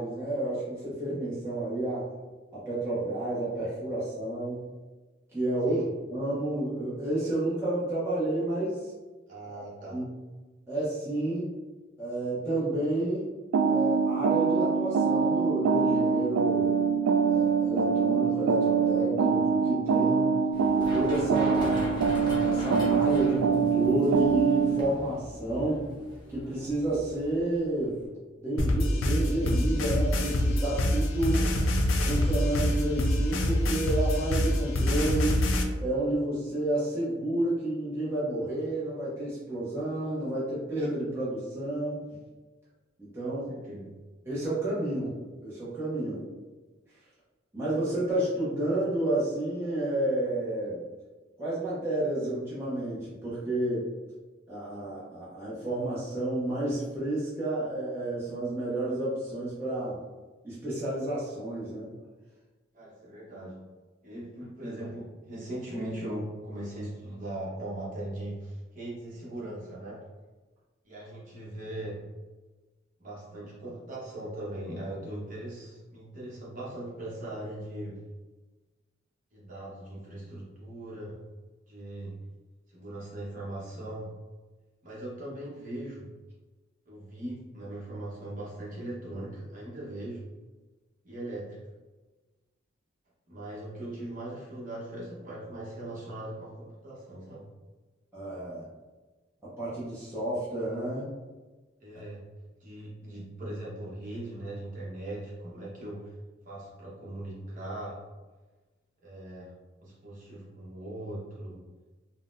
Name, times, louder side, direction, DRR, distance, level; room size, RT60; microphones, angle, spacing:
voice 1, 0.0-2.1 2.5-4.7 5.3-8.9 9.5-9.6 9.9-10.0 10.7-11.5 12.0-13.2 13.6-16.7 17.3-20.3 20.9-21.7 22.2-25.8 26.3-28.0 28.4-31.5 32.0-35.4 35.8-42.0 43.0-43.5 44.3-45.1 45.4-46.2 47.5-50.8 51.4-53.9 54.5-60.0 60.4-61.9 98.1-98.6 99.6-101.1, right 1 dB, 15° right, -10 dB, 0.7 m, -30 dB
voice 2, 9.3-10.0 43.3-43.9 62.7-63.6 64.0-70.0 70.8-72.0 73.0-78.0 79.3-81.2 81.7-82.2 82.7-84.1 84.8-86.1 86.9-90.2 91.0-91.6 93.3-97.5 101.8-102.2 102.6-106.1 106.4-108.0 109.0-109.5 109.8-111.6, right 1 dB, 40° right, -6 dB, 0.9 m, -39 dB
sound 1, 13.5-24.8, right 6 dB, 85° right, 0.3 m, -24 dB
Run, 20.5-28.1, equal, 25° left, 0.7 m, -40 dB
sound 2, 28.6-35.6, left 1 dB, 90° left, 0.4 m, -25 dB
3.9 x 2.0 x 2.5 m, 1.3 s
head